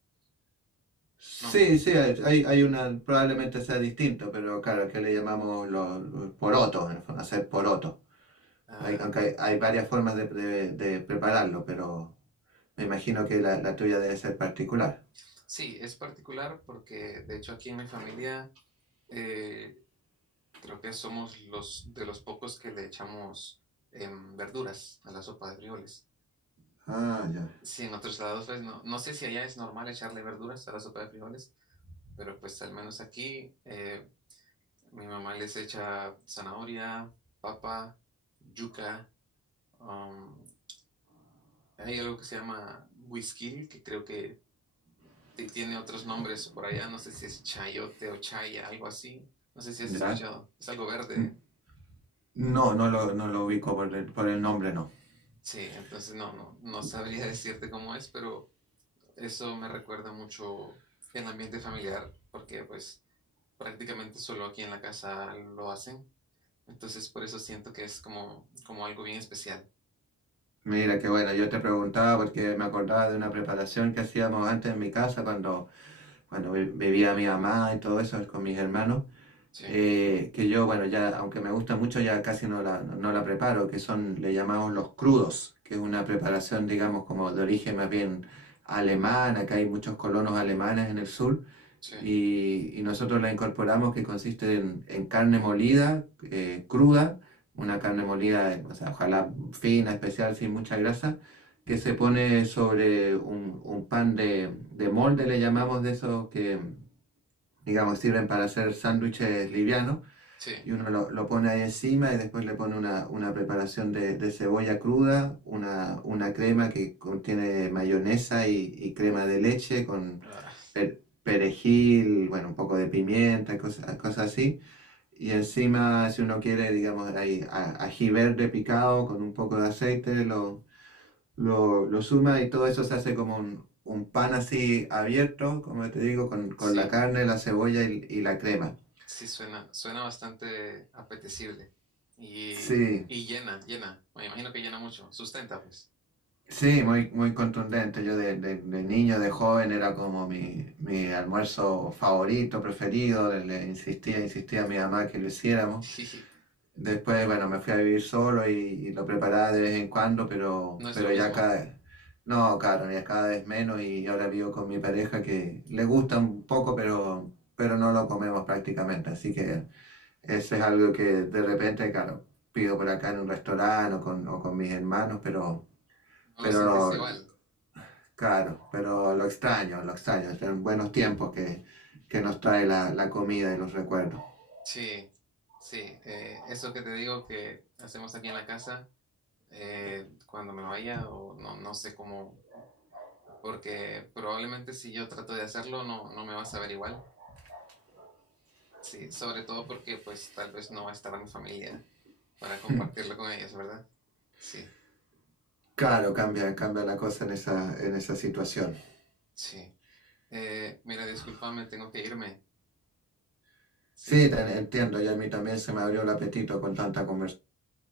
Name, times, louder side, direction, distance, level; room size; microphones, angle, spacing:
voice 1, 1.2-7.9 8.8-12.1 12.8-15.0 18.0-18.2 26.9-27.5 49.8-50.1 51.2-51.3 52.4-54.9 70.7-79.0 79.7-91.7 92.0-97.1 97.5-106.8 107.7-110.4 110.7-120.4 120.7-120.9 121.3-131.0 131.4-133.6 133.9-138.7 142.6-143.0 146.5-155.8 156.8-161.6 162.3-167.3 167.6-172.2 172.5-175.6 176.4-177.0 177.7-184.7 188.3-188.4 192.5-192.6 192.9-193.4 197.5-197.7 198.0-198.1 198.7-198.9 202.7-202.9 204.4-204.5 205.8-208.9 214.0-217.3, right 2 dB, 50° right, 0.8 m, -27 dB
voice 2, 8.7-9.0 15.2-18.5 19.1-19.7 20.6-23.5 23.9-26.0 27.6-31.5 32.2-34.4 34.9-37.1 37.4-37.9 38.4-39.0 39.8-40.8 41.8-44.3 45.4-49.2 49.6-51.3 55.4-58.4 59.2-60.7 61.1-62.1 62.3-63.0 63.6-66.0 66.7-69.6 79.5-79.8 91.8-92.1 101.7-101.8 110.4-110.7 120.2-120.8 136.6-136.9 139.1-141.6 142.2-142.7 143.1-145.8 155.8-156.2 160.8-161.4 176.4-177.2 184.6-185.1 185.6-188.8 189.5-192.6 193.4-197.0 198.8-201.8 202.4-203.8 204.4-204.7 209.4-209.7 210.3-212.3 214.0-214.2, right 2 dB, 15° right, 0.8 m, -40 dB
3.1 x 2.2 x 2.3 m
wide cardioid pair, 135°, 31 cm